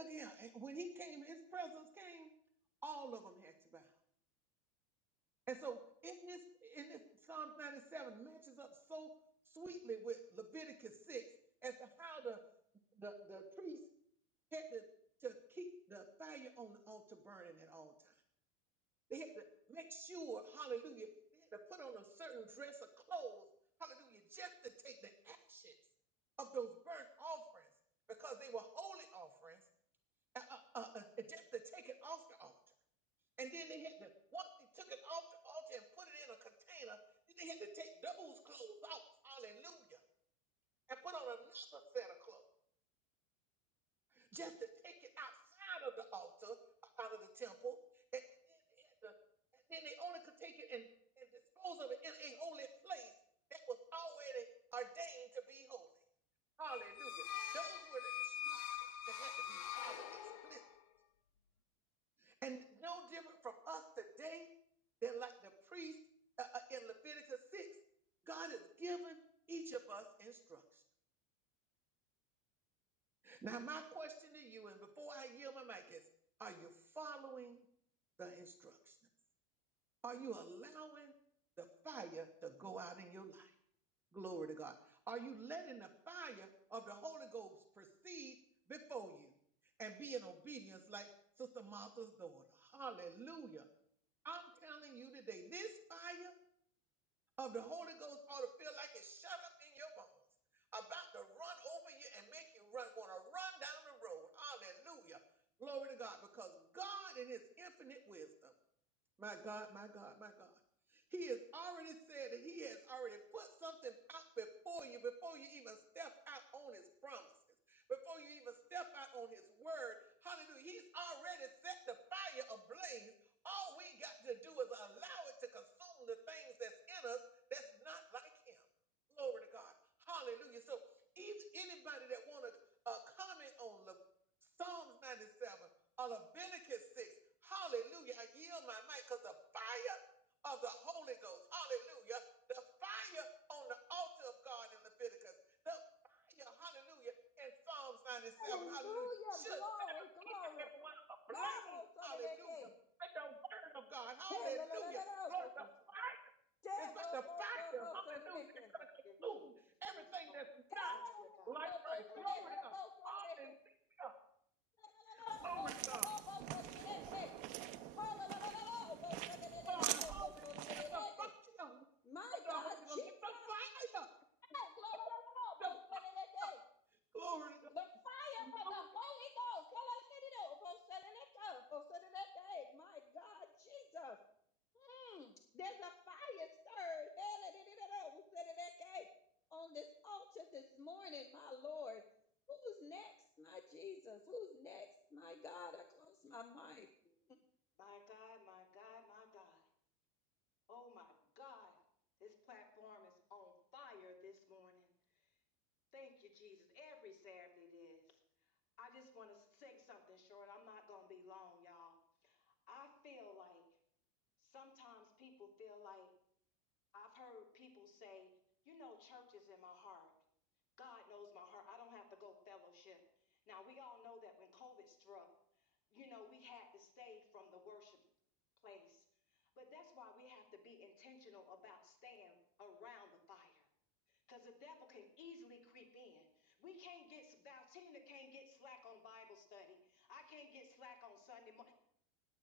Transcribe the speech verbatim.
Yeah, when he came, his presence came, all of them had to bow. And so in this, in this Psalms ninety-seven matches up so sweetly with Leviticus six as to how the, the, the priest had to, to keep the fire on the altar burning at all times. They had to make sure, hallelujah, they had to put on a certain dress of clothes, hallelujah, just to take the ashes of those burnt offerings because they were holy offerings, uh, uh, uh, just to take it off the altar. And then they had to, once they took it off the altar and put it in a container, then they had to take those clothes off, hallelujah, and put on another set of clothes just to take it outside of the altar, out of the temple. And, and then they had to, and then they only could take it and, and dispose of it in a holy place that was already ordained to be holy. Hallelujah. Those were the instructions that had to be followed explicitly. And no different from us today than like the priest uh, uh, in Leviticus six, God has given each of us instructions. Now, my question to you, and before I yield my mic, is, are you following the instructions? Are you allowing the fire to go out in your life? Glory to God. Are you letting the fire of the Holy Ghost proceed before you and be in obedience like Sister Martha's daughter? Hallelujah. I'm telling you today, this fire of the Holy Ghost ought to feel like it's shut up in your bones, about to run over you and make you run, want to run down the road. Hallelujah. Glory to God, because God in his infinite wisdom, my God, my God, my God, he has already said that he has already put something out before you, before you even step out on his promises, before you even step out on his word. Hallelujah. He's already set the fire ablaze. All we got to do is allow it to consume the things that's in us that's not like him. Glory to God. Hallelujah. So even anybody that want to uh, comment on Le- Psalms ninety-seven or Leviticus six, hallelujah, I yield my mic because the fire of the Holy Ghost, hallelujah, the fire on the altar of God in Leviticus, the fire, hallelujah, in Psalms ninety-seven, hallelujah, Hallelujah. should set Glory, each and glory. every one ablaze, hallelujah, Yabosobebeke. with the word of God, Hey, la, la, la, hallelujah. la, la, Lord, the bokosa. fire is like the fire, hallelujah, it's Tebobosobebeke. going to consume Mm. Yes, everything that's Lord. not Thank you, Hey, God. like Christ. Thank Glory to you. God. boboselebosobebeke. Hallelujah. La, la, la, la, Glory to God. bosobobobobobobebeke. Ha, la, la, la, la, la, God, hallelujah. It's the boselelelelebokosoleleleke. fire My of the God, Holy Ghost. It's the Jesus. fire. Hey, la, la, la, la, la, The fire. boseleleke. Glory to God. The fire of the Holy Ghost. La, la, la, la, la, la, boseleleke, boseleleke. My God, Jesus. Mm, there's a fire stirred on this altar this morning, my Lord. Who's next, my Jesus? Who's next? My God, I close my mic. My God, my God, my God. Oh my God. This platform is on fire this morning. Thank you, Jesus. Every Saturday it is. I just want to say something short. I'm not going to be long, y'all. I feel like sometimes people feel like I've heard people say, you know, church is in my heart. God knows my heart. I don't have to go fellowship. Now, we all know that when COVID struck, you know, we had to stay from the worship place. But that's why we have to be intentional about staying around the fire. Because the devil can easily creep in. We can't get, Valtina can't get slack on Bible study. I can't get slack on Sunday morning.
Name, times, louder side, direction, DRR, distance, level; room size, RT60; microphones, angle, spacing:
voice 1, 0.0-2.3 2.8-3.9 5.5-9.1 9.5-11.2 11.6-12.4 13.0-13.8 14.5-14.8 15.2-18.2 19.1-23.4 23.8-25.7 26.4-27.7 28.1-29.6 30.3-32.5 33.4-37.0 37.3-40.0 40.9-42.4 44.1-46.6 47.0-47.8 48.1-48.2 48.5-49.1 49.5-50.8 51.2-53.1 53.5-55.9 56.6-57.3 57.5-60.6 62.2-64.5 65.0-66.0 66.4-67.7 68.3-69.2 69.5-70.8 73.2-76.0 76.4-77.6 78.2-79.0 80.0-81.1 81.6-83.5 84.1-88.4 88.7-89.3 89.8-91.1 91.4-93.7 94.2-96.3 97.4-100.2 100.7-105.2 105.6-108.5 109.2-110.6 110.9-117.3 117.7-123.1 123.4-127.2 127.5-128.7 129.1-129.7 130.1-130.8 131.2-132.6 132.9-134.0 134.6-135.7 136.0-137.1 137.4-140.0 140.4-142.2 142.5-145.3 145.6-145.8 146.1-149.1 149.3-149.6 150.6-152.7 153.0-155.0 155.3-156.2 156.8-158.4 159.2-159.5 159.8-161.0 161.5-162.7 163.0-163.5 164.0-164.2 165.1-166.1 169.7-170.5 170.7-171.3 171.6-171.8 172.4-174.1 175.6-175.7 176.4-176.5 177.1-177.7 178.6-178.8, right 4 dB, 10° right, 5 dB, 1.0 m, -49 dB
sound 1, 56.6-60.8, left 10 dB, 75° left, 1.2 m, -45 dB
voice 2, 148.4-150.7 151.3-152.7 154.3-155.5 156.6-158.7 159.2-159.4 160.7-163.6 164.8-165.8 166.0-167.3 168.0-171.3 172.1-173.5 174.5-176.6 177.7-184.2 184.7-189.1 189.5-192.0 192.5-196.9 197.3-197.4, left 4 dB, 15° left, 8 dB, 0.8 m, -49 dB
voice 3, 159.9-160.4 160.9-161.5 162.1-162.5 197.8-199.7 200.7-201.8 202.2-204.9 205.1-205.3 205.9-208.2 208.8-213.6 214.4-216.1 216.9-218.3 218.6-220.1 220.8-223.0 223.3-225.3 225.9-228.0 228.6-229.0 229.3-233.7 234.1-241.7, left 5 dB, 50° left, 3 dB, 3.3 m, -58 dB
sound 2, 165.3-171.0, right 15 dB, 45° right, 0.9 m, -45 dB
19.5 x 8.4 x 6.3 m, 0.64 s
supercardioid pair, 155°, 18 cm